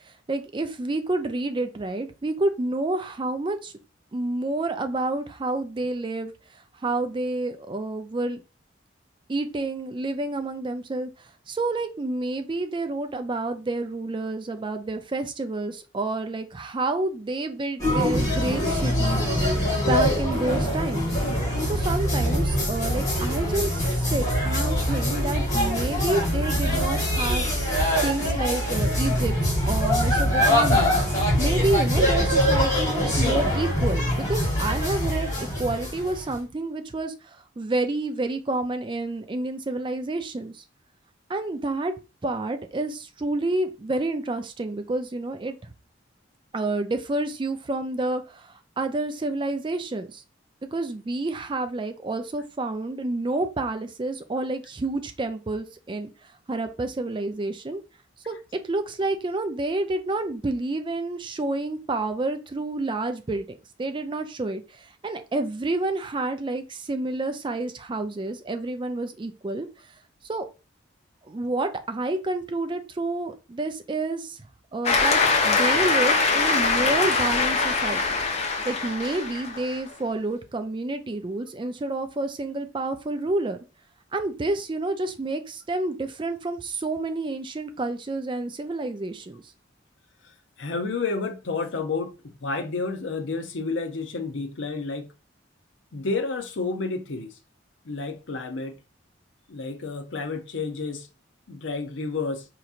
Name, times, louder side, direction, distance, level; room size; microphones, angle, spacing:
voice 1, 0.0-3.7 4.1-8.4 9.3-19.2 19.5-21.2 21.7-31.0 31.4-40.6 41.3-41.9 42.2-45.7 46.5-50.2 50.7-56.1 56.5-57.8 58.3-69.7 70.2-70.5 71.3-74.4 74.7-78.2 78.6-83.6 84.1-89.4, right 2 dB, 25° right, 0.4 m, -29 dB
sound 1, 17.8-36.3, equal, 20° left, 1.6 m, -23 dB
Cheering / Applause, 74.8-79.8, left 4 dB, 35° left, 0.7 m, -23 dB
voice 2, 90.6-92.1 92.4-95.1 95.9-97.3 97.8-98.7 99.5-101.1 101.5-102.5, left 3 dB, 75° left, 0.7 m, -30 dB
4.4 x 2.9 x 2.4 m
head